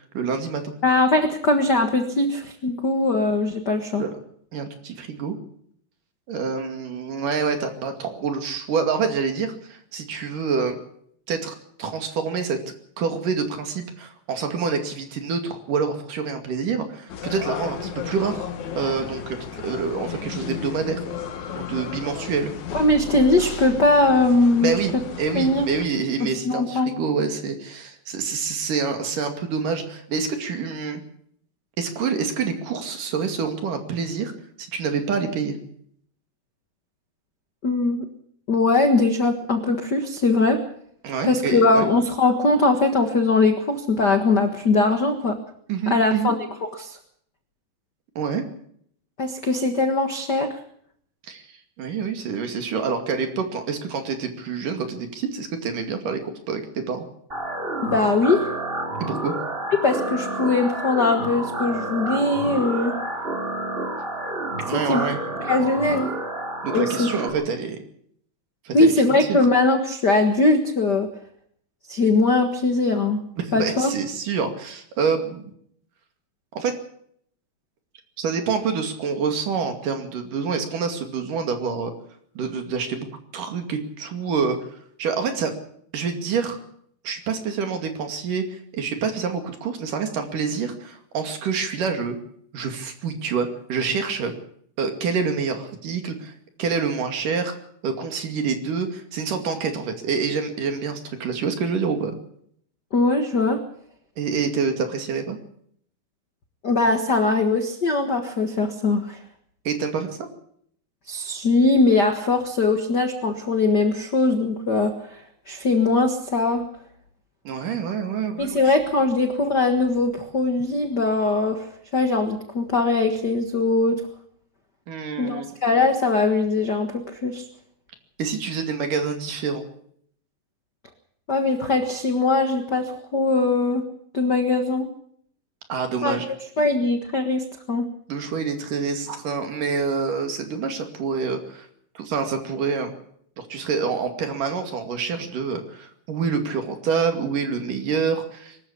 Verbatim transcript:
Le lundi matin? Bah, en fait, comme j'ai un petit frigo, heu, j'ai pas le choix. Ouh là là, il y a un tout petit frigo. Hem, ouais, ouais, tu as pas trop le choix. Bah, en fait, j'allais dire, si tu veux, heu, peut-être transformer cette corvée de principes en simplement une activité neutre ou alors a fortiori un plaisir, peut-être la rendre un petit peu plus rare. Heu, donc, heu, heu, en faire quelque chose d'hebdomadaire ou de bimensuel. Ouais, mais je t'ai dit, je peux pas, hem, Beh, je oui, peux pas eh oui, prévenir mais oui, et mais aussi si tu as un petit longtemps. frigo, ouais, c'est c'est c'est c'est un c'est un peu dommage. Mais est-ce que tu, mmh, est-ce que est-ce que les courses seraient selon toi un plaisir si tu n'avais pas à les payer? Mmh, ouais, déjà un peu plus, c'est vrai. Ouais, Parce que, et bah, ouais. on se rend compte, en fait, en faisant les courses, bah, qu'on a plus d'argent, quoi, Mmh mh, à la mmh fin mh. des courses. Ouais. Parce que c'est tellement cher. Oui, oui, c'est oui, c'est sûr. Alors qu'à l'époque, quand est-ce que quand tu étais plus jeune, quand tu étais petite, est-ce que tu aimais bien faire les courses, toi, avec tes parents? Bah, oui. Et pourquoi? Oui, parce que je pouvais prendre un peu ce que je voulais, heu Ouais, c'était ouais, ouais. occasionnel, Donc la aussi. question, en fait, elle est en fait, elle Oui, est c'est vrai que financière. maintenant que je suis adulte, heu, c'est moins un plaisir, hein, pas Bah, toi? c'est sûr. Hem en fait ça dépend un peu de ce qu'on ressent en termes de besoin. Est-ce qu'on a ce besoin d'avoir, heu, de de d'acheter beaucoup de trucs et tout, heu? Je en fait, ça je vais te dire, je suis pas spécialement dépensier et je fais pas spécialement beaucoup de courses, mais ça reste un plaisir en ce que je suis là, je je fouille, tu vois? Je cherche, heu heu, quel est le meilleur article? Quel est le moins cher? Heu, concilier les deux. C'est une sorte d'enquête, en fait et et j'aime j'aime bien ce truc-là. Tu vois ce que je veux dire ou pas? Ouais, je vois. Et et te tu apprécierais pas? Bah, ça m'arrive aussi, hein, parfois de faire ça. Et tu aimes pas faire ça? Si, mais à force, au final, je prends toujours les mêmes choses, donc heu, je fais moins ça. Ouais, ouais, ouais, Mais ouais. c'est vrai que quand je découvre un nouveau produit, bah, tu vois, j'ai envie de comparer avec les autres. Dans ce Mmh. cas-là, ça m'amuse déjà un peu plus. Et si tu faisais des magasins différents? Ouais, mais près de chez moi, j'ai pas trop, heu, de magasins. Ah Enfin, dommage. le choix, il est très restreint. Le choix, il est très restreint, mais heu, c'est dommage, ça pourrait, heu, tout enfin, ça pourrait, heu, genre tu serais en en permanence en recherche de, heu, où est le plus rentable? Où est le meilleur?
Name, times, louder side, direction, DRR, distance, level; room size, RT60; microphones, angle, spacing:
voice 1, 0.1-0.7 4.0-4.1 4.5-5.4 6.3-10.8 11.3-12.6 13.0-18.5 18.8-21.0 21.6-22.5 24.6-31.0 31.8-34.3 34.6-35.6 41.0-41.9 45.7-46.3 48.2-48.4 51.3-51.4 51.8-57.1 59.0-59.4 64.6-65.2 66.6-67.8 68.7-68.9 69.3-69.4 73.4-75.4 76.5-76.8 78.2-81.9 82.4-83.1 83.3-84.6 85.0-85.5 85.9-86.6 87.0-92.2 92.5-94.3 94.8-96.3 96.6-97.6 97.8-102.2 104.2-105.4 109.7-110.2 117.5-118.7 124.9-125.5 128.2-129.7 135.7-136.3 138.1-141.7 142.0-142.9 143.4-148.6, right 5 dB, 55° right, 6 dB, 3.7 m, -27 dB
voice 2, 0.8-4.0 22.7-24.7 25.3-25.6 26.4-26.9 37.6-38.0 38.5-40.6 41.2-45.4 45.9-46.3 46.7-47.0 49.2-50.5 57.8-58.4 59.8-62.9 64.7-65.0 65.4-66.1 66.7-67.1 68.7-71.1 71.9-73.2 73.5-73.9 102.9-103.6 106.6-109.2 111.1-116.6 118.4-121.7 121.9-124.0 125.2-127.4 131.3-133.8 134.1-134.9 136.0-136.2 136.6-137.9, left 2 dB, 85° left, 6 dB, 0.9 m, -21 dB
sound 1, 17.1-25.9, left 7 dB, 55° left, 2.4 m, -34 dB
sound 2, 57.3-67.3, right 2 dB, 15° right, 3.3 m, -29 dB
23.5 x 13.0 x 8.6 m, 0.65 s
omnidirectional pair, 4.6 m